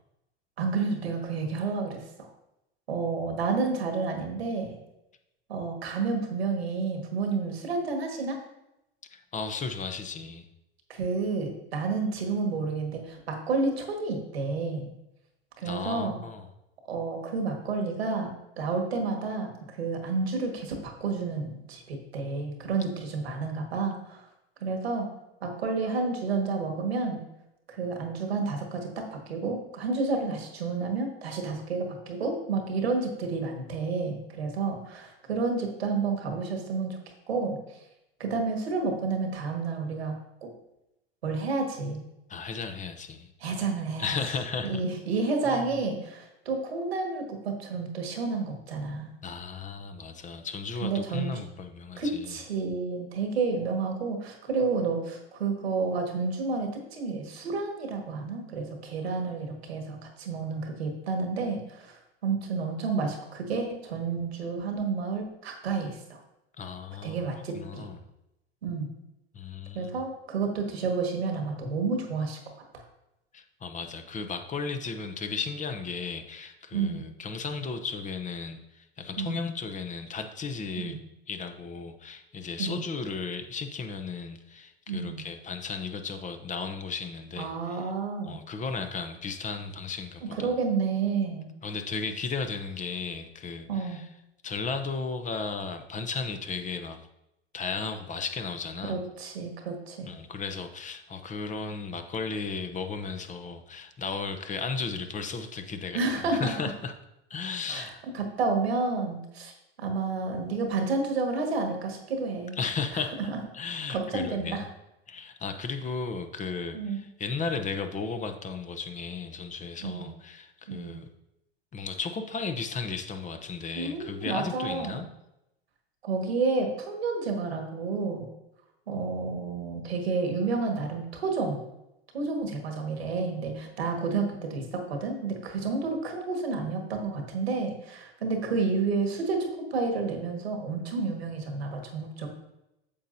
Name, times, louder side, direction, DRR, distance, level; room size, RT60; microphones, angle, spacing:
voice 1, 0.6-2.3 2.9-4.7 5.5-8.4 10.9-14.9 15.6-16.2 16.9-19.5 19.8-24.2 24.6-25.1 25.4-27.2 27.7-37.0 37.3-37.8 38.2-40.5 41.2-42.0 43.4-44.1 44.6-49.1 50.8-51.3 52.0-66.2 67.0-67.9 68.6-68.9 69.7-72.4 76.7-77.0 79.2-79.4 80.8-80.9 82.6-82.8 84.9-85.2 87.4-88.4 90.4-91.5 93.7-94.0 98.9-100.1 105.9-106.5 107.7-107.9 108.1-109.5 109.8-112.6 113.3-113.4 113.9-114.6 116.7-117.0 119.8-120.1 120.7-120.9 123.7-125.0 126.0-128.3 128.9-131.6 132.1-142.3, right 4 dB, 90° right, 3 dB, 1.8 m, -30 dB
voice 2, 9.1-10.5 15.6-16.5 42.3-43.3 44.0-44.8 45.5-45.7 49.2-52.3 66.6-67.3 67.5-68.0 69.3-70.0 73.3-81.0 81.3-87.9 88.2-90.6 91.6-94.1 94.4-97.1 97.5-99.0 100.0-106.9 107.3-108.0 112.6-113.1 113.5-114.7 115.1-121.1 121.7-125.1, left 5 dB, 25° left, 8 dB, 0.8 m, -35 dB
8.5 x 7.1 x 2.7 m, 0.87 s
hypercardioid pair, 95°, 30 cm